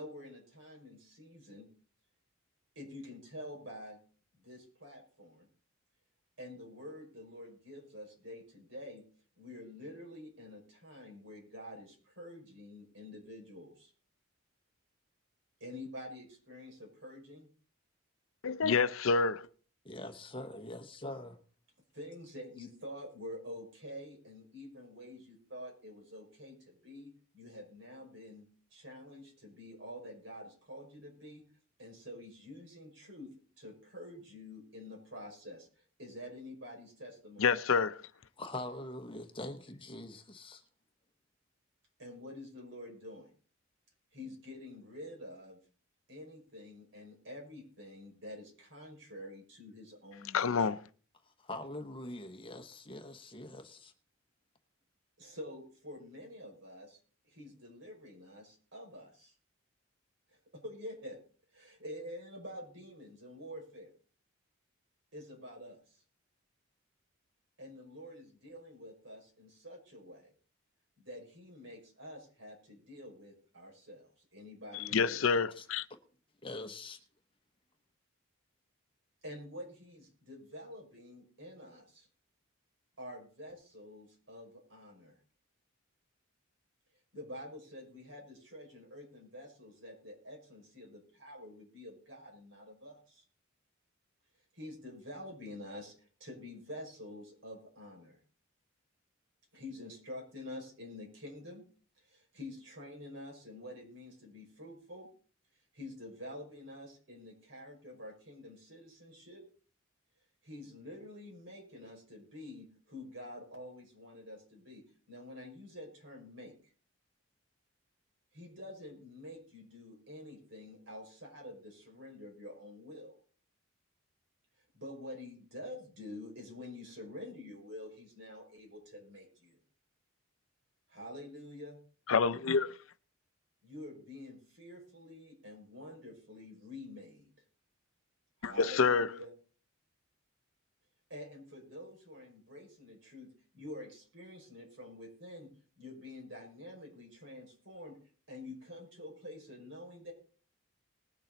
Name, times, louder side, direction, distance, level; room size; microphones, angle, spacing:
voice 1, 0.0-1.7 2.8-4.0 4.4-5.5 6.4-9.0 9.4-13.9 15.6-17.5 21.9-28.4 28.7-31.4 31.8-33.3 33.6-37.5 42.0-43.3 44.1-45.6 46.1-50.7 55.2-57.0 57.2-59.3 60.3-61.2 61.5-63.9 65.1-66.0 67.6-70.3 71.0-75.2 79.2-82.1 83.0-85.1 87.1-93.2 94.5-98.2 99.5-101.6 102.0-105.1 105.7-109.4 110.4-116.5 118.3-123.1 124.7-129.6 130.9-131.8 133.6-137.3 138.4-139.3 141.1-143.3 143.5-145.5 145.8-148.0 148.3-150.1, left 1 dB, 65° right, 5.6 m, -48 dB
voice 2, 18.4-19.5 37.4-38.1 50.3-50.8 74.7-75.8 132.1-132.8 138.4-139.1, left 5 dB, 80° left, 0.6 m, -28 dB
voice 3, 19.8-21.4 38.4-40.6 51.4-53.9 75.6-75.7 76.4-77.0, left 1 dB, 25° left, 1.1 m, -43 dB
20.0 x 7.4 x 4.0 m
head